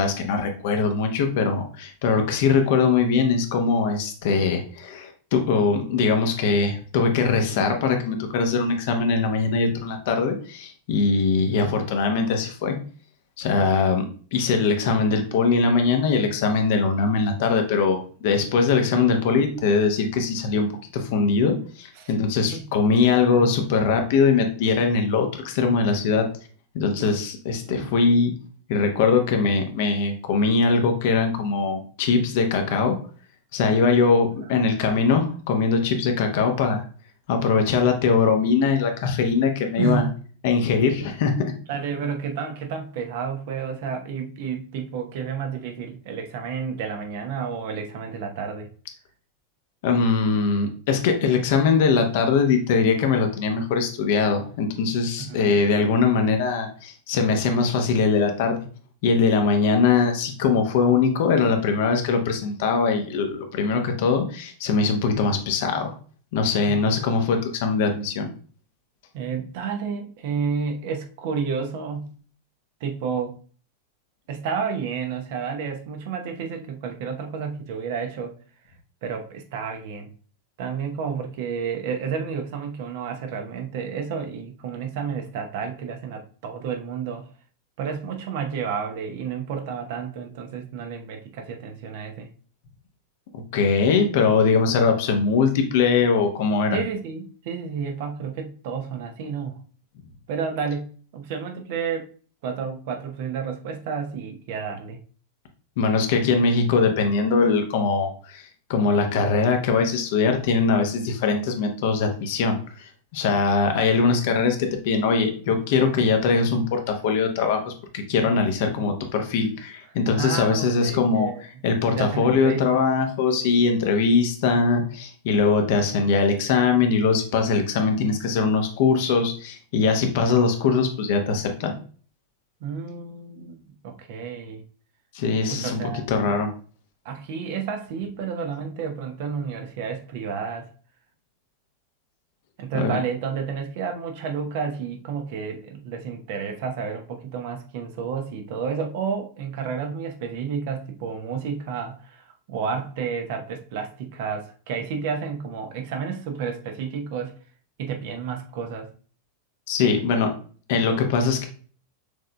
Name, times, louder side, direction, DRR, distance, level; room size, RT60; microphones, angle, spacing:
voice 1, 0.0-12.8 13.4-14.0 14.3-20.7 20.9-26.3 26.7-28.3 28.7-33.0 33.5-36.8 37.3-40.0 40.4-41.3 49.8-58.6 59.0-65.9 66.3-68.3 93.3-96.8 105.8-121.3 121.6-131.7 135.1-135.8 136.1-136.5 142.7-143.0 159.7-160.3 160.7-161.4, left 4 dB, 50° left, 5 dB, 0.8 m, -21 dB
voice 2, 11.4-11.8 22.0-22.1 22.5-22.7 23.0-23.6 27.7-27.9 34.5-34.7 39.8-40.1 41.7-48.7 55.2-55.6 66.6-66.8 69.1-72.2 72.8-73.4 74.3-78.3 79.0-80.1 80.6-87.3 87.8-92.3 96.7-99.6 100.3-102.1 102.4-105.0 120.2-121.4 122.0-122.8 132.6-134.6 135.5-136.3 137.0-140.7 142.6-157.4 157.8-158.9, right 6 dB, 50° right, 5 dB, 0.7 m, -31 dB
6.2 x 3.7 x 2.2 m, 0.41 s
figure-of-eight pair, 90°, 0 cm